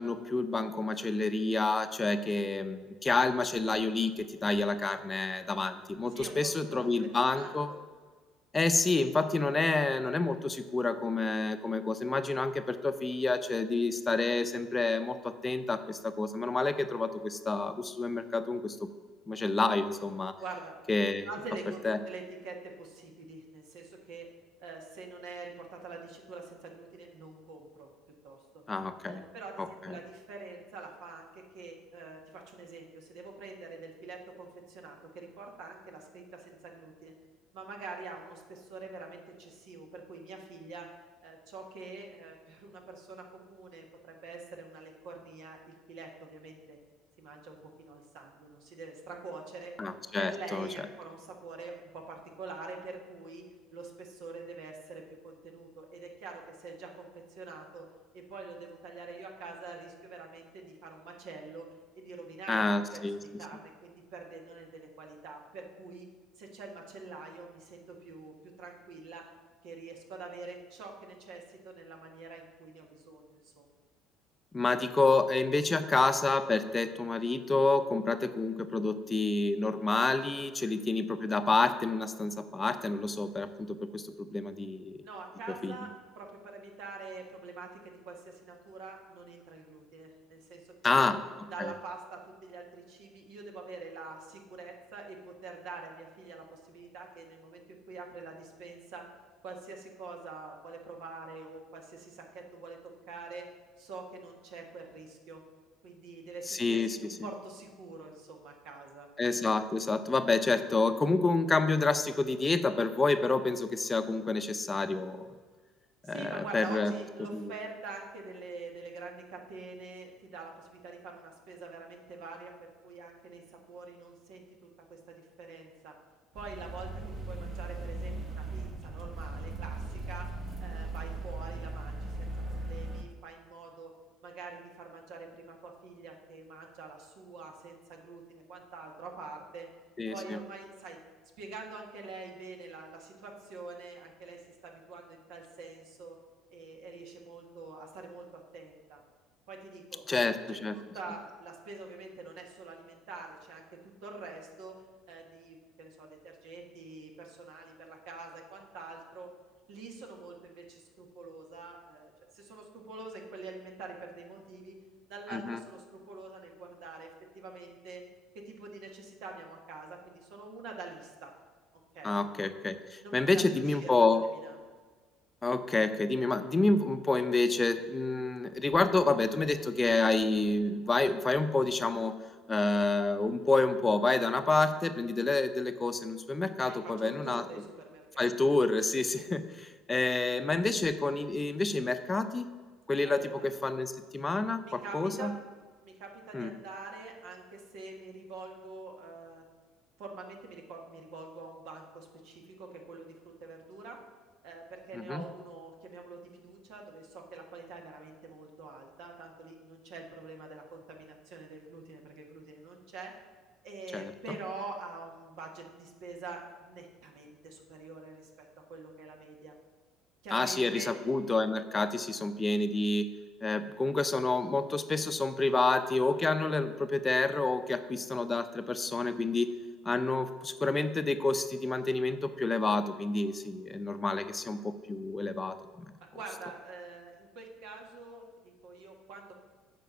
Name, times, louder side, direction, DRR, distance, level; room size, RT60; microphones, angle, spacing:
voice 1, 0.0-7.7 8.5-18.8 19.3-20.3 20.9-21.3 21.8-22.0 28.7-29.2 29.8-30.0 49.8-50.7 62.5-63.4 74.5-85.0 85.6-85.7 90.8-91.2 91.6-91.7 106.5-107.0 109.2-115.3 116.1-116.9 117.3-117.5 140.0-140.4 150.1-150.8 165.3-165.6 172.0-174.2 175.4-182.2 182.5-187.4 188.2-189.5 189.9-192.5 192.9-195.3 196.3-196.5 204.9-205.2 213.9-214.1 220.3-223.1 223.4-229.5 229.8-235.9, left 3 dB, 20° left, 9 dB, 0.6 m, -29 dB
voice 2, 6.1-6.5 6.9-7.8 20.3-21.0 21.2-24.3 24.6-27.9 28.2-28.6 29.1-37.1 37.5-40.9 41.2-46.8 47.2-49.7 50.1-57.9 58.1-63.0 63.4-66.1 66.4-69.3 69.6-73.7 85.0-91.1 91.5-99.1 99.4-103.5 103.8-105.4 105.8-109.1 116.0-126.0 126.3-130.3 130.6-133.9 134.2-139.7 140.1-141.0 141.4-146.2 146.5-149.0 149.5-159.3 159.7-164.8 165.1-168.0 168.3-171.3 171.9-172.2 173.0-174.6 186.7-188.3 193.0-193.5 194.6-195.4 195.8-199.4 200.0-204.0 204.4-213.1 213.6-219.6 220.2-220.9 236.0-239.3, right 3 dB, 75° right, 3 dB, 1.7 m, -46 dB
sound 1, 126.3-133.0, right 2 dB, 40° right, 1.4 m, -38 dB
9.5 x 4.6 x 6.9 m, 1.4 s
supercardioid pair, 100°, 0 cm